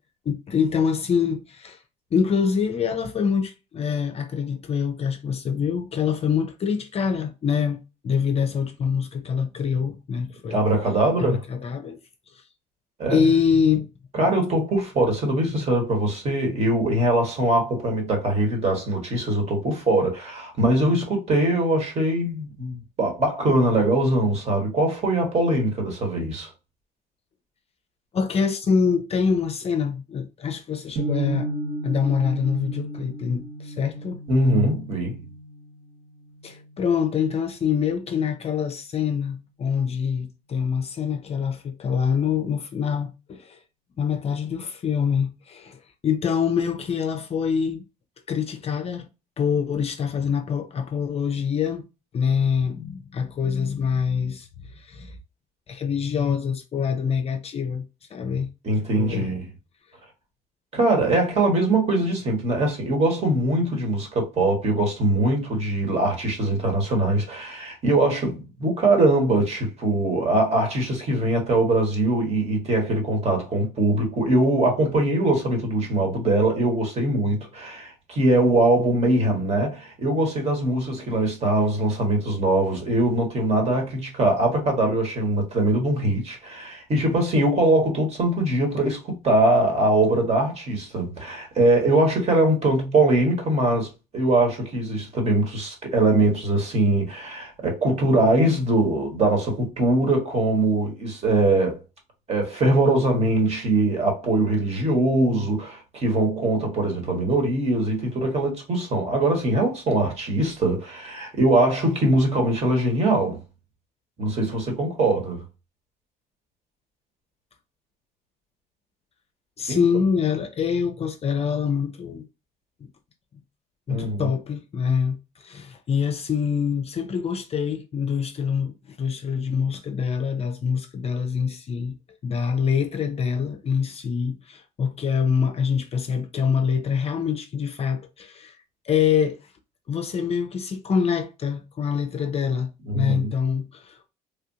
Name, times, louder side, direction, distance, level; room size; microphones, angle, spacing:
voice 1, 0.3-1.8 2.1-10.6 11.2-12.0 13.1-13.9 28.1-31.5 31.8-34.2 36.4-43.6 44.0-47.8 48.3-49.1 49.4-51.8 52.1-54.5 54.8-55.2 55.7-57.8 58.1-58.5 59.0-59.3 119.6-122.3 123.9-132.0 132.2-138.6 138.8-139.4 139.9-144.1, left 6 dB, 35° left, 0.5 m, -25 dB
voice 2, 10.5-11.4 13.0-13.2 14.1-26.5 34.3-35.2 58.6-59.4 60.7-101.8 102.3-113.4 114.2-115.4 119.7-119.8 123.9-124.3 142.9-143.3, right 2 dB, 40° right, 1.4 m, -22 dB
sound 1, 31.0-37.0, right 2 dB, 80° right, 1.8 m, -33 dB
3.3 x 2.4 x 2.7 m
cardioid pair, 110°, 17 cm